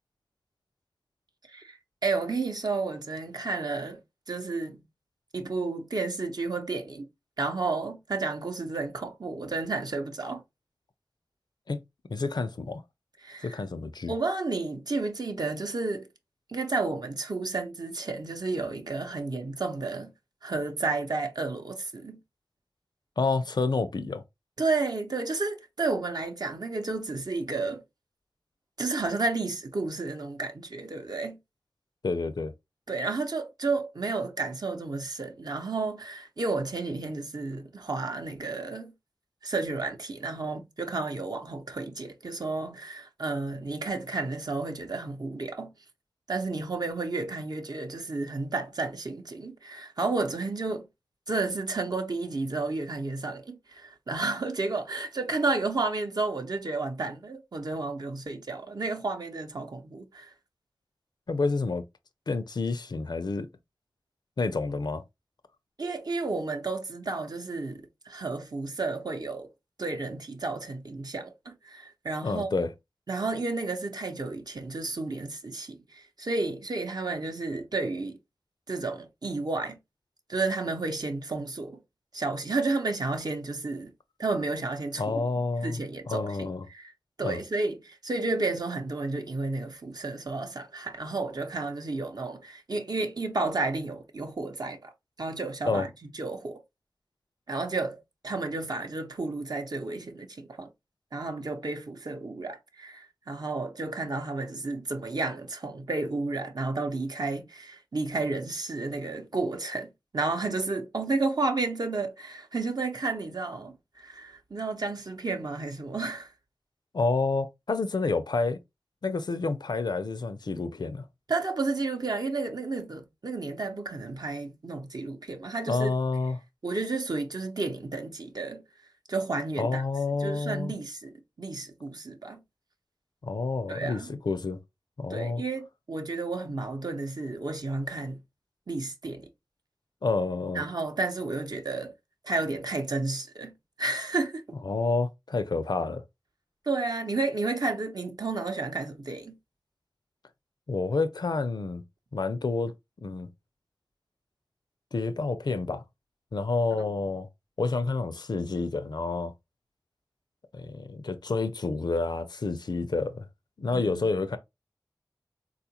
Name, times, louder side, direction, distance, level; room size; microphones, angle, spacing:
voice 1, 2.0-4.0 4.3-4.9 5.3-7.1 7.4-10.4 13.2-13.6 14.1-16.1 16.5-20.1 20.4-22.2 24.6-27.8 28.8-31.4 32.9-38.9 39.4-45.7 46.3-50.9 51.3-60.3 65.8-69.5 69.8-72.7 73.1-78.2 78.7-79.8 80.3-81.8 82.1-83.9 84.2-86.9 87.2-94.9 95.2-96.6 97.5-100.7 101.1-116.3 121.3-125.9 126.6-128.6 129.1-129.8 130.2-132.4 133.7-134.1 135.1-138.2 138.7-139.3 140.5-141.9 142.2-143.5 143.8-144.4 146.7-149.4 156.8-157.2 163.7-164.2, right 3 dB, 55° right, 0.7 m, -32 dB
voice 2, 12.1-12.8 13.4-14.1 23.2-24.2 32.0-32.5 61.3-61.9 62.3-63.5 64.4-65.0 72.2-72.7 85.0-85.8 86.1-86.7 87.2-87.4 95.6-95.9 116.9-118.6 119.0-121.1 125.7-126.4 129.6-130.7 133.2-134.6 135.0-135.4 140.0-140.6 144.7-146.0 150.7-151.8 152.1-152.7 153.0-153.3 154.9-155.8 156.3-157.3 157.6-159.3 160.5-163.2 163.6-164.4, left 3 dB, 65° left, 0.4 m, -29 dB
3.6 x 2.4 x 2.8 m
cardioid pair, 45°, 8 cm